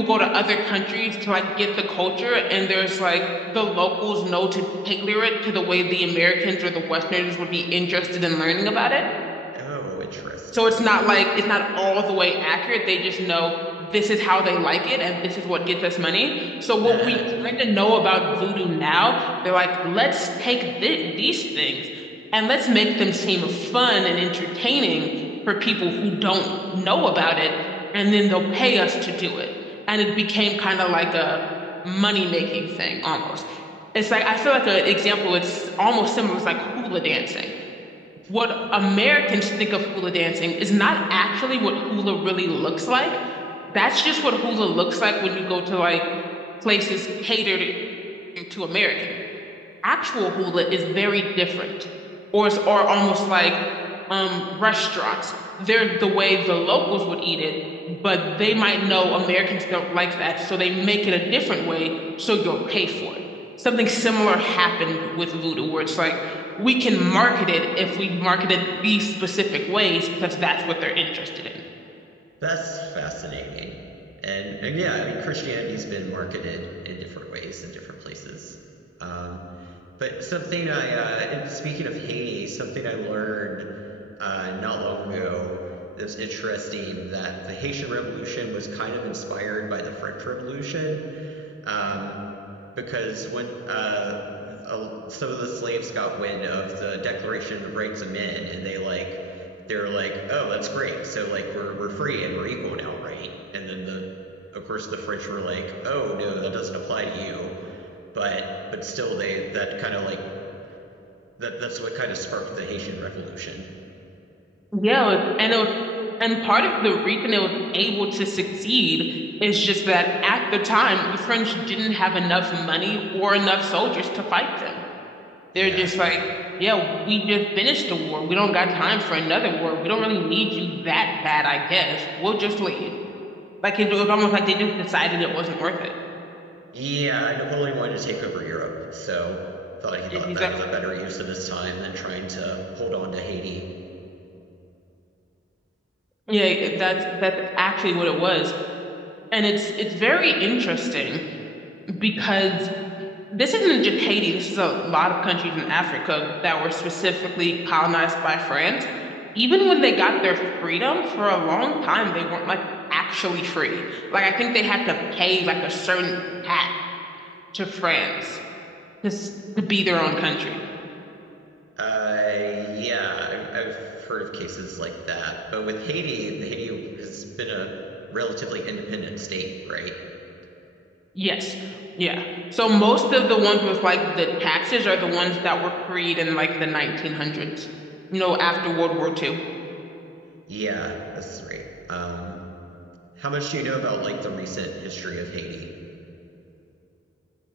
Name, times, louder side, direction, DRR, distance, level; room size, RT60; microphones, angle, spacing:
voice 1, 0.0-3.2 3.5-9.0 10.5-13.5 13.8-22.1 22.3-25.1 25.5-27.5 27.9-29.5 29.9-31.4 31.8-33.6 33.9-37.4 38.3-43.1 43.7-46.0 46.6-47.7 48.4-49.2 49.8-51.7 52.3-53.6 54.1-55.3 55.6-57.5 57.9-61.9 62.2-63.2 63.6-71.5 114.7-115.7 116.2-124.8 125.5-126.2 126.6-132.9 133.6-135.9 140.1-140.5 146.3-148.5 149.3-151.2 151.9-152.6 153.3-159.1 159.3-160.4 160.6-162.6 162.9-166.1 166.4-166.7 167.5-168.4 169.0-169.3 169.6-170.6 181.2-181.5 182.0-182.3 182.5-187.7 188.1-189.4, equal, ahead, 2 dB, 0.6 m, -22 dB
voice 2, 9.5-10.5 16.8-17.2 72.4-73.7 74.2-78.6 79.0-79.4 80.0-83.7 84.2-85.6 86.0-92.2 92.7-104.1 104.5-107.8 108.1-108.4 108.7-110.2 111.4-113.7 125.5-125.9 136.7-139.4 139.8-143.6 171.8-177.8 178.1-179.9 190.5-192.4 193.2-195.7, right 3 dB, 80° right, 5 dB, 0.8 m, -28 dB
7.7 x 7.1 x 7.1 m, 2.9 s
head